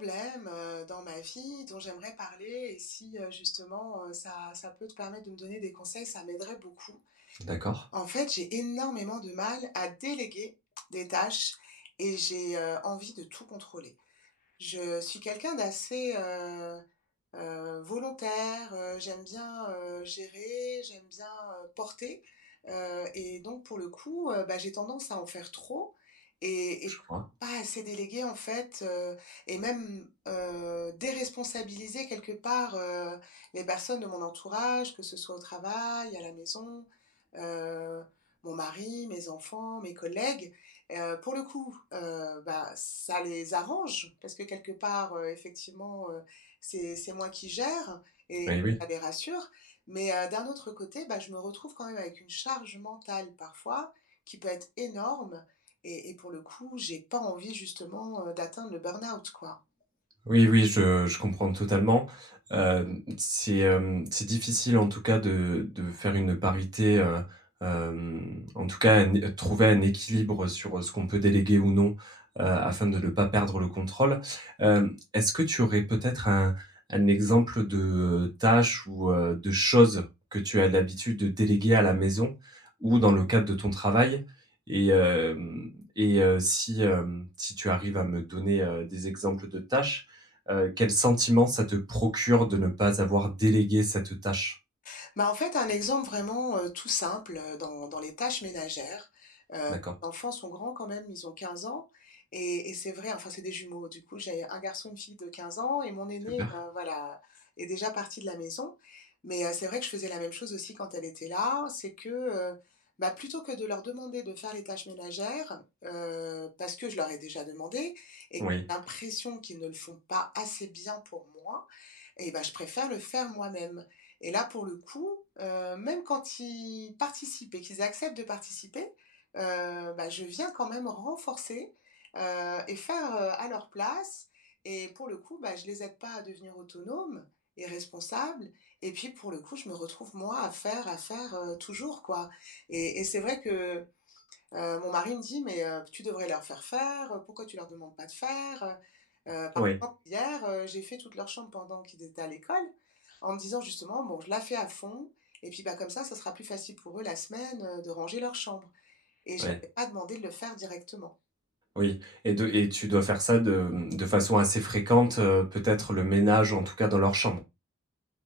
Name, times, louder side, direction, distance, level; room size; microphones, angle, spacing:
voice 1, 0.0-7.0 7.3-7.4 7.9-10.5 10.9-13.9 14.6-16.8 17.3-26.9 27.4-36.8 37.3-38.1 38.4-48.0 48.3-48.5 48.9-53.9 54.3-55.4 55.8-59.6 94.9-99.8 100.0-107.2 107.6-112.6 113.0-118.4 118.7-128.9 129.3-131.7 131.9-134.2 134.6-137.2 137.6-138.5 138.8-143.8 144.5-148.8 149.3-149.5 150.1-152.7 153.1-155.1 155.4-158.7 159.3-161.1, left 3 dB, 35° left, 0.5 m, -36 dB
voice 2, 7.4-7.8 27.1-27.2 48.5-48.7 60.3-80.0 80.3-82.3 82.8-84.2 84.7-85.7 86.0-90.0 90.5-94.5 99.7-99.8 106.4-106.5 118.4-118.6 149.6-149.7 159.4-159.5 161.8-167.4, equal, 20° right, 0.5 m, -25 dB
2.5 x 2.1 x 3.0 m
head